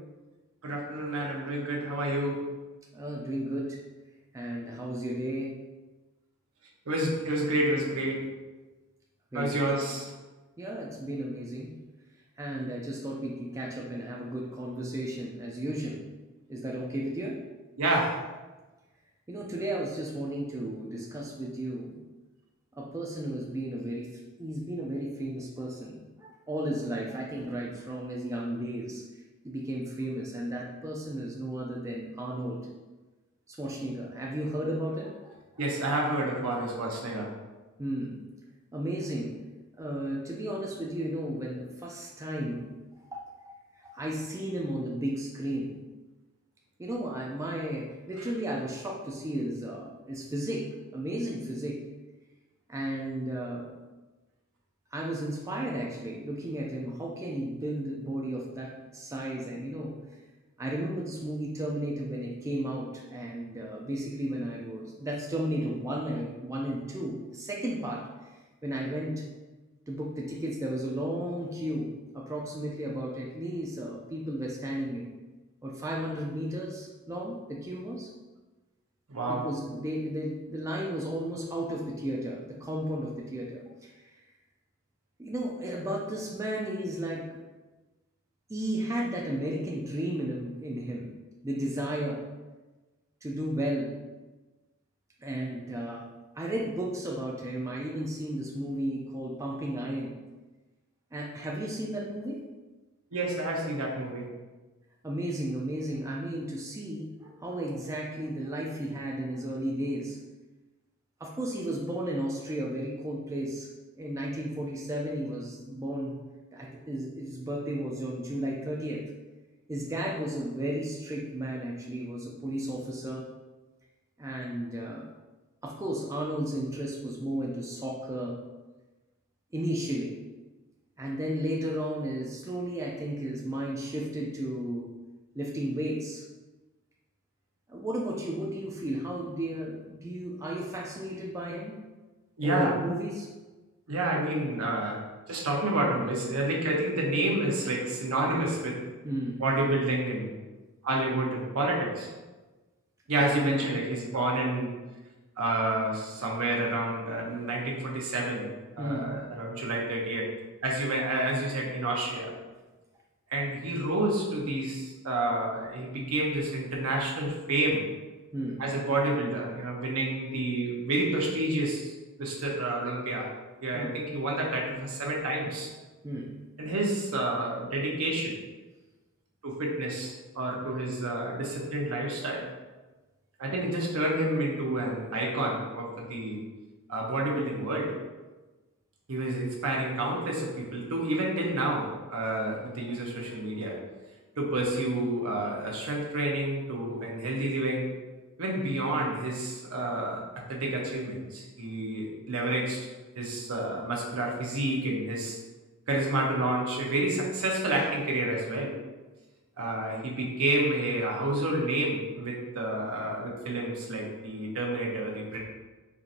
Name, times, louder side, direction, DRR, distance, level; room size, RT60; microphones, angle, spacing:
voice 1, 0.6-2.4 6.9-8.3 9.3-10.1 17.8-18.3 35.6-37.3 48.2-48.3 79.1-79.5 103.1-104.3 142.4-142.8 143.9-148.8 149.4-150.3 150.8-152.1 153.1-154.8 155.4-158.5 158.8-160.3 160.6-162.3 163.3-167.9 168.6-173.3 173.6-175.7 176.6-178.4 179.4-182.5 183.4-186.4 186.9-188.0 189.1-193.8 194.4-197.9 198.4-202.9 203.1-205.4 205.9-208.7 209.6-215.4, right 1 dB, 80° right, -1 dB, 0.8 m, -29 dB
voice 2, 2.9-3.8 4.3-5.5 9.3-9.6 10.6-11.7 12.4-16.0 16.5-17.4 19.3-22.0 22.8-24.1 24.4-29.0 29.4-32.6 33.5-35.4 37.8-38.2 38.7-39.3 39.8-42.7 43.1-43.5 43.9-45.8 46.8-50.7 50.9-51.8 52.7-53.7 54.9-59.9 60.6-68.0 68.6-69.2 69.9-75.1 75.6-78.1 79.3-84.1 85.2-87.4 88.5-91.1 91.4-92.2 93.2-93.9 95.2-96.1 96.4-100.1 101.1-102.4 105.0-110.2 111.2-113.7 114.0-116.2 116.5-119.0 119.7-123.2 124.2-125.1 125.6-128.4 129.5-130.1 131.0-134.9 135.3-136.2 137.7-141.8 142.4-143.3 149.0-149.4 153.4-153.5 158.8-159.1 168.3-168.6 173.7-173.9 176.0-176.3, right 1 dB, 15° right, -2 dB, 0.3 m, -34 dB
4.6 x 2.7 x 2.5 m, 1.2 s
head